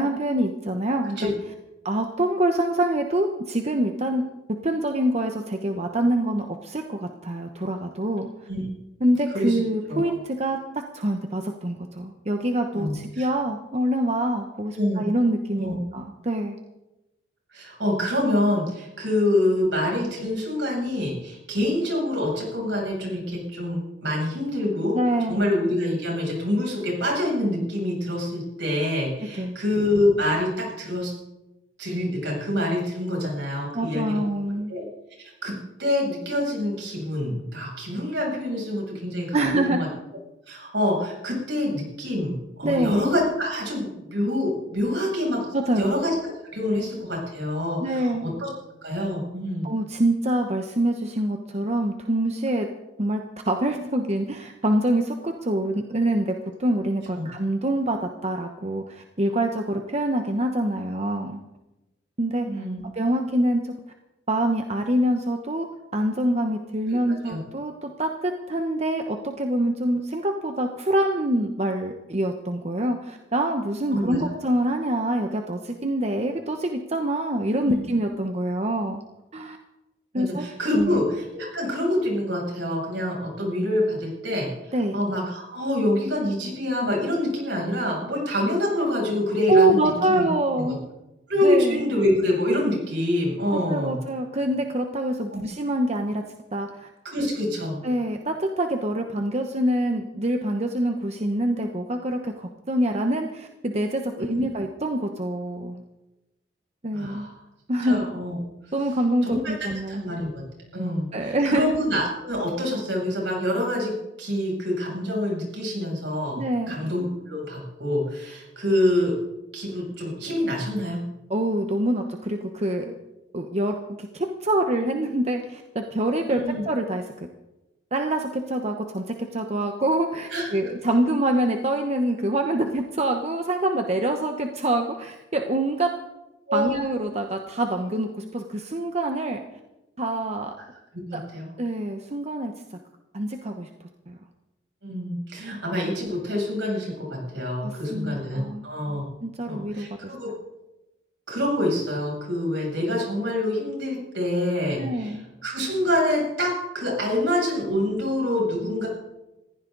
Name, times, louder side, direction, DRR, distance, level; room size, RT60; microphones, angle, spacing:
voice 1, 0.0-1.3 1.8-4.2 4.5-8.3 9.0-10.6 10.9-16.6 24.9-25.5 29.2-29.6 33.7-34.7 39.3-39.8 42.6-43.0 45.5-45.9 47.8-48.2 49.6-52.7 53.0-61.4 62.2-62.6 63.0-63.7 64.3-65.7 65.9-79.0 79.3-79.6 80.1-80.5 80.7-81.0 84.7-85.0 89.5-90.8 91.4-91.8 93.5-96.2 96.5-96.9 97.8-105.8 106.8-107.3 107.7-108.0 108.7-110.0 111.1-111.8 116.4-116.8 121.3-122.9 123.3-127.3 127.9-135.9 136.5-139.4 140.0-140.5 141.1-141.2 141.6-142.8 143.1-143.7 144.1-144.2 145.4-145.6 147.6-148.7 149.2-149.9 154.8-155.2, right 1 dB, 35° right, 4 dB, 1.1 m, -25 dB
voice 2, 9.9-10.2 12.7-13.3 14.7-15.0 15.5-15.8 17.5-25.0 25.3-31.1 31.8-34.2 34.7-34.9 35.4-39.9 40.5-45.4 45.8-46.1 46.4-48.5 48.8-49.7 57.1-57.3 62.4-62.8 66.9-67.4 73.9-74.4 77.6-77.8 80.1-90.3 90.6-90.7 91.3-94.0 95.3-95.4 97.0-97.8 104.2-104.4 106.9-107.4 107.8-108.3 109.2-110.4 110.7-113.9 114.2-119.1 119.5-121.0 126.3-126.6 130.3-130.5 136.5-136.8 140.9-141.5 144.8-149.0 149.5-150.3 151.3-158.9, left 1 dB, 75° right, -1 dB, 7.7 m, -26 dB
21.0 x 15.5 x 4.0 m, 0.96 s
head